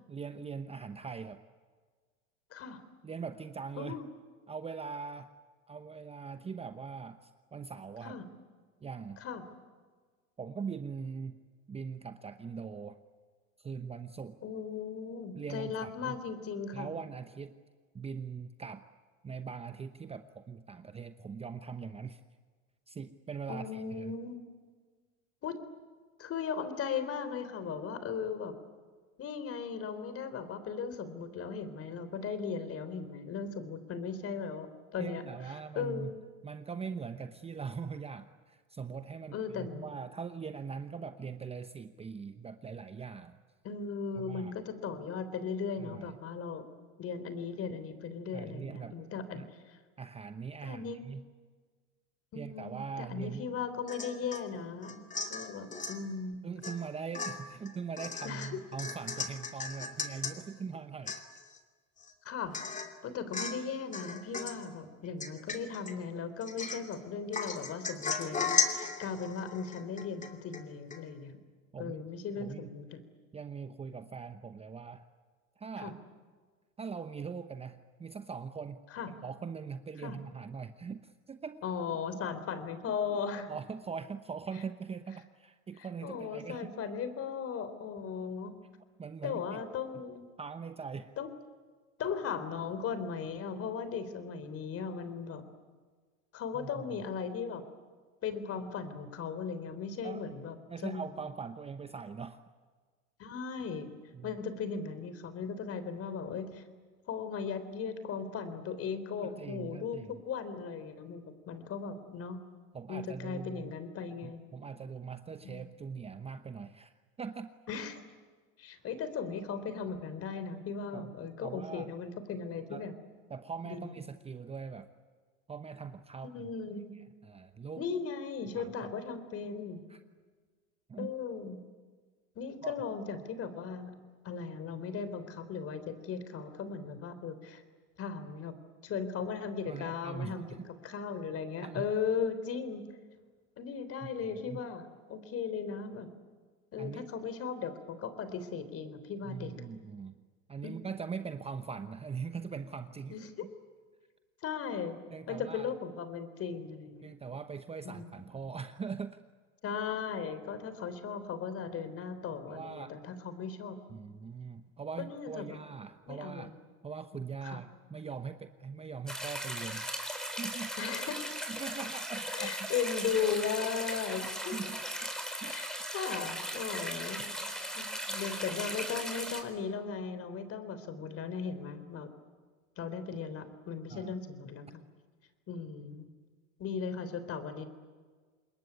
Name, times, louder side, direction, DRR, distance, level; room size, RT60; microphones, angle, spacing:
voice 1, 0.1-1.4 3.0-4.0 4.5-5.3 5.7-8.2 8.8-9.2 10.4-11.4 11.7-13.0 13.6-14.4 15.3-16.2 16.7-17.6 17.9-18.9 19.2-22.2 22.9-24.1 35.0-36.1 36.4-43.4 44.2-44.5 45.8-46.2 48.3-49.0 49.3-49.5 50.0-51.3 52.3-53.5 56.4-61.2 71.7-72.1 72.4-72.7 73.3-75.1 75.6-75.9 76.8-81.6 82.8-82.9 83.5-86.7 89.0-89.6 89.9-90.0 90.4-91.1 96.5-97.0 100.0-100.2 100.7-102.4 104.1-104.4 109.2-110.2 112.7-113.7 114.2-116.9 117.2-117.5 120.9-121.1 121.4-121.9 122.7-122.9 123.3-124.9 125.5-126.5 126.9-127.8 128.6-128.9 129.9-130.0 130.9-131.1 132.6-132.7 139.7-140.7 141.6-141.9 144.0-144.1 144.5-144.6 146.8-147.1 149.2-150.2 150.5-153.2 155.1-155.7 157.0-159.2 162.5-163.0 163.9-166.5 166.8-170.1 170.4-170.7 171.5-172.7 174.2-175.6 183.9-184.1, right 6 dB, 15° right, 10 dB, 0.9 m, -42 dB
voice 2, 2.5-2.8 3.8-4.1 8.0-8.2 9.2-9.4 14.4-17.0 23.5-24.4 25.4-25.6 26.2-28.5 29.2-34.7 34.9-35.2 35.8-36.1 39.3-40.0 43.6-46.7 47.0-49.8 50.6-51.0 52.3-55.0 55.3-56.4 58.2-58.6 62.2-62.6 63.0-71.4 71.8-73.0 75.8-75.9 78.9-79.1 80.0-80.2 81.6-83.5 85.8-88.5 89.2-90.2 91.2-91.3 92.0-95.4 96.3-97.6 98.2-100.6 100.8-101.0 103.2-103.9 104.2-106.6 107.1-112.4 112.9-114.4 115.4-115.7 117.7-118.0 118.6-122.9 123.6-123.9 126.2-126.9 127.8-129.8 131.0-131.6 132.4-133.9 134.2-137.6 138.0-138.5 138.8-140.4 140.8-142.8 143.6-146.1 146.7-149.5 150.6-150.8 153.1-153.3 154.4-155.0 155.3-157.1 157.8-158.1 159.6-163.8 165.0-165.6 166.1-166.5 167.1-167.6 170.8-171.2 172.3-174.6 175.4-182.1 182.8-184.8 185.5-186.1 186.6-187.6, left 6 dB, 35° left, 12 dB, 3.6 m, -37 dB
Domestic sounds home sounds / Chink clink / Drip, 53.9-54.5 54.8-56.0 56.6-56.8 57.1-60.4 60.7-60.8 61.1-61.6 62.0-62.1 62.5-63.0 63.3-63.7 63.9-64.6 65.2-65.9 66.4-67.0 67.3-70.6 70.9-71.0, left 5 dB, 20° left, 2.7 m, -36 dB
sound 1, 169.1-179.4, equal, ahead, 4.1 m, -38 dB
27.0 x 21.5 x 9.8 m, 1.5 s
hypercardioid pair, 110°, 41 cm